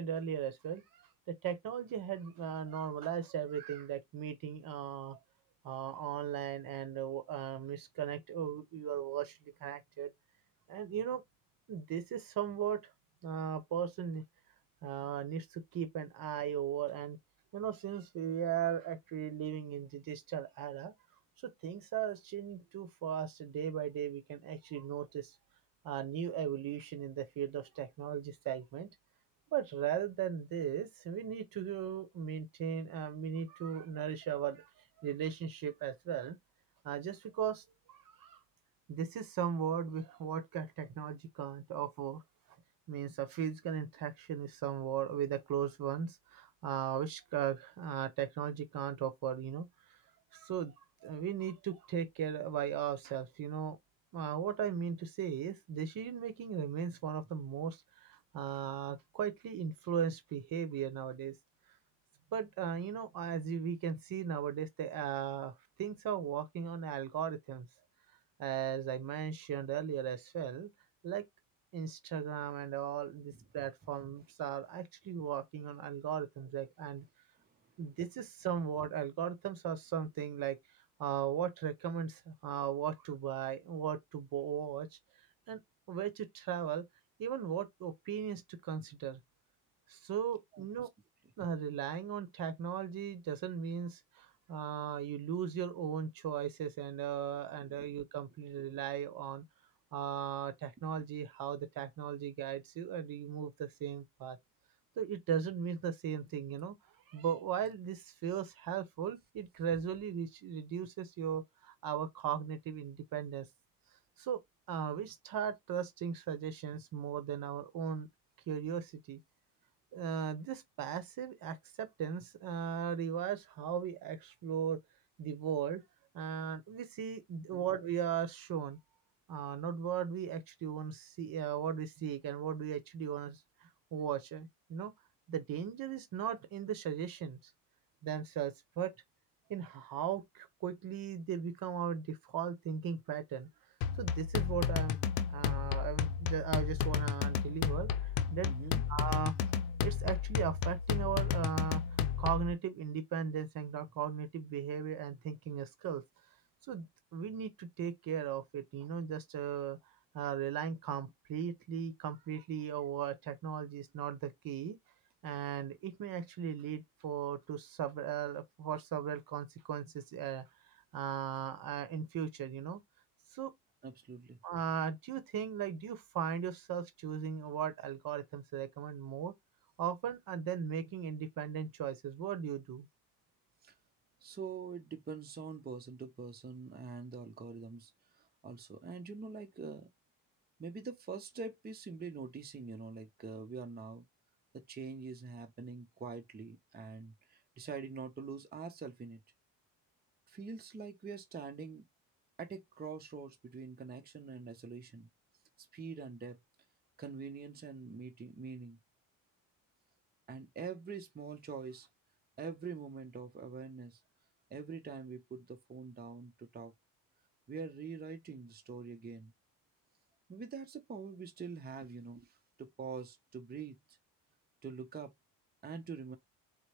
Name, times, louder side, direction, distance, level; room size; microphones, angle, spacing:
voice 1, 0.0-5.2 5.6-10.1 10.7-11.2 11.7-12.9 13.2-14.2 14.8-17.2 17.5-20.9 21.4-25.3 25.8-28.9 29.5-34.7 35.0-36.4 36.8-37.6 37.9-38.4 38.9-42.2 42.9-50.0 50.3-50.7 51.0-53.8 54.1-61.3 62.3-67.7 68.4-70.7 71.0-71.2 71.7-77.0 77.8-80.6 81.0-84.9 85.5-85.6 85.9-86.8 87.2-89.2 89.9-90.9 91.4-99.4 99.9-104.4 105.0-106.7 107.1-113.5 114.2-114.4 114.7-118.1 118.5-119.2 119.9-124.8 125.2-125.8 126.1-128.8 129.3-134.9 135.3-137.5 138.0-138.9 139.5-143.5 144.0-145.0 145.3-148.5 148.9-149.3 149.8-151.8 152.2-156.0 156.7-156.9 157.1-159.8 160.1-164.8 165.2-170.4 170.9-172.8 173.3-173.5 174.4-179.3 179.8-182.9, right 9 dB, 55° right, 0.9 m, -37 dB
sound 1, 143.8-152.5, left 8 dB, 80° left, 0.6 m, -33 dB
voice 2, 148.4-148.8 173.8-174.4 183.6-183.7 184.2-189.9 190.6-194.0 194.5-199.2 200.3-201.9 202.4-205.1 205.6-206.4 207.0-208.8 210.3-211.9 212.4-214.0 214.5-216.7 217.5-219.3 220.3-223.8 224.6-225.1 225.6-226.2, right 5 dB, 20° right, 0.7 m, -45 dB
4.2 x 2.1 x 2.9 m
supercardioid pair, 75°, 42 cm